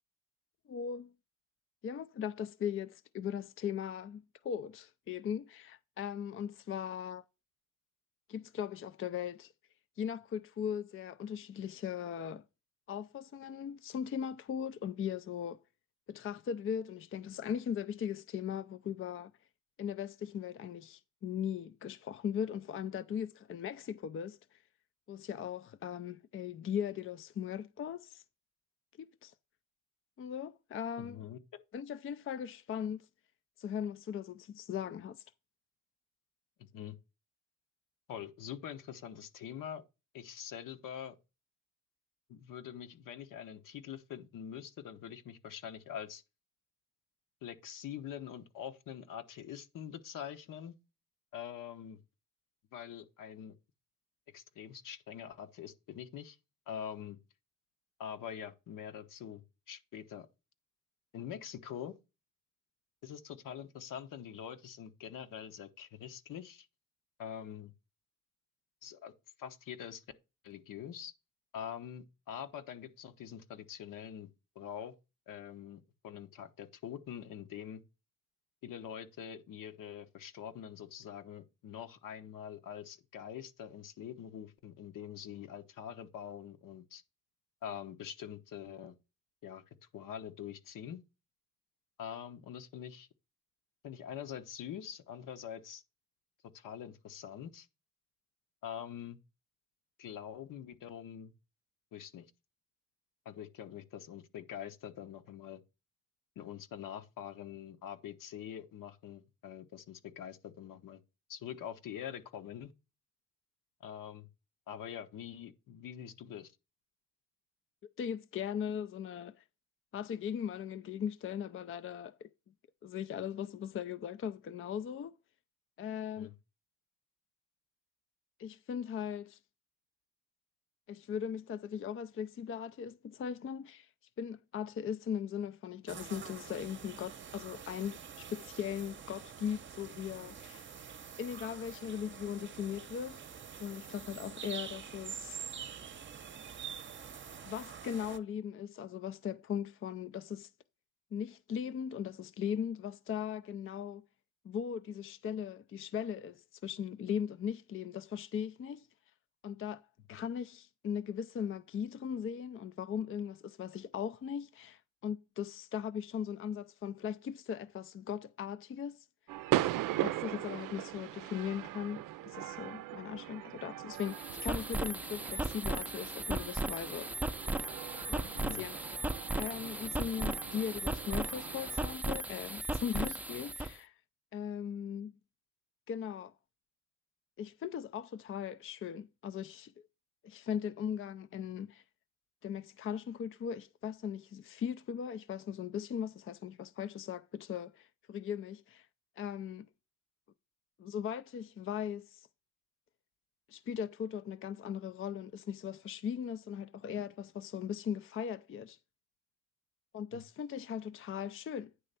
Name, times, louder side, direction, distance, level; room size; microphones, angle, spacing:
voice 1, 0.7-1.1 1.8-7.2 8.3-9.5 10.0-12.4 12.9-15.6 16.1-19.3 19.8-24.6 25.1-28.2 29.0-29.3 30.2-31.2 31.7-33.1 33.6-35.2 118.0-119.4 119.9-122.3 122.8-125.1 125.8-126.3 128.4-129.4 130.9-133.9 134.2-140.7 141.2-143.2 143.6-145.4 147.4-150.5 151.1-154.0 154.4-158.9 159.4-159.8 160.1-169.1 169.9-177.1 178.1-178.8 179.4-183.9 184.3-185.2 185.9-186.3 187.4-189.7 190.2-191.8 192.4-198.9 199.2-199.7 200.8-202.3 203.5-208.8 209.9-211.7, left 8 dB, 40° left, 0.5 m, -39 dB
voice 2, 31.0-31.6 36.6-37.0 38.1-39.8 40.1-41.1 42.3-46.2 47.4-50.7 51.3-52.0 52.7-53.5 54.3-56.4 56.7-57.2 58.0-60.3 61.1-62.0 63.0-66.7 67.2-67.7 68.8-69.1 69.4-70.0 70.4-71.1 71.5-74.3 74.5-74.9 75.3-77.8 78.6-87.0 87.6-88.9 89.4-89.6 89.9-91.0 92.0-93.1 93.8-95.8 96.5-97.7 98.6-99.2 100.0-101.3 101.9-102.3 103.2-105.6 106.4-111.0 111.3-112.7 113.8-114.3 114.7-116.5 126.2-126.3 178.3-178.6 210.1-210.2, left 9 dB, 75° left, 1.2 m, -44 dB
sound 1, 135.9-148.2, right 7 dB, 35° right, 0.8 m, -46 dB
sound 2, 169.3-182.0, right 15 dB, 75° right, 0.5 m, -39 dB
sound 3, 173.9-183.7, right 2 dB, 5° right, 0.6 m, -36 dB
9.6 x 3.2 x 6.8 m
cardioid pair, 95°, 32 cm